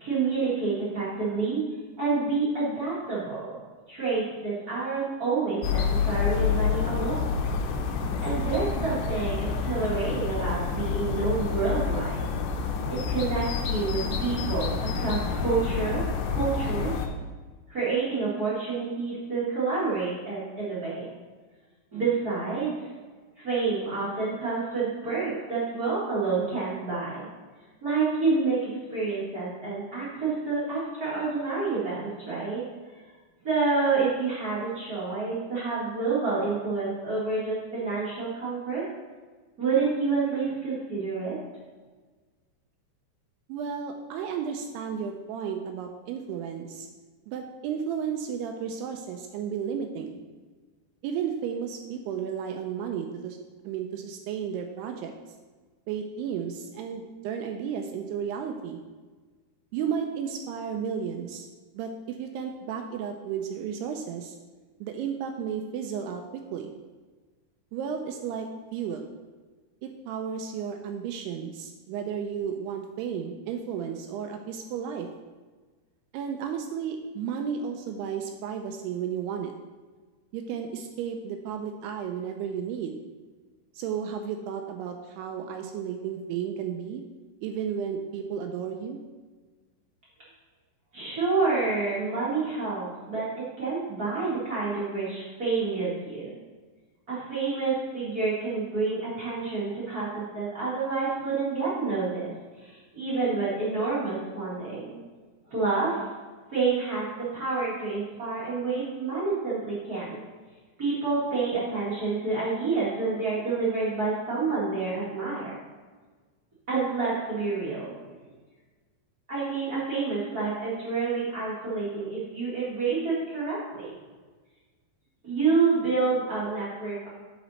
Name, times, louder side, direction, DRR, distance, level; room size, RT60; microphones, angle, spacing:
voice 1, 0.0-1.6 2.0-3.6 3.9-7.4 8.2-12.2 12.9-16.0 16.3-16.9 17.7-21.0 21.9-22.9 23.4-27.3 27.8-32.6 33.4-38.8 39.6-41.3 90.9-96.3 97.1-102.3 102.6-105.0 105.5-106.0 106.5-110.2 110.8-115.5 116.7-118.2 119.3-124.0 125.2-127.1, right 4 dB, 40° right, -8 dB, 1.3 m, -28 dB
sound 1, 5.6-17.1, left 6 dB, 90° left, 2.1 m, -28 dB
voice 2, 43.5-46.9 47.3-50.2 51.0-53.4 53.6-55.1 55.9-58.8 59.7-61.5 61.7-64.4 64.8-66.8 67.7-69.1 69.8-75.1 76.1-79.5 80.3-83.0 83.7-87.0 87.4-89.0, right 7 dB, 85° right, 4 dB, 2.4 m, -33 dB
10.0 x 4.0 x 4.2 m, 1.3 s
omnidirectional pair, 5.0 m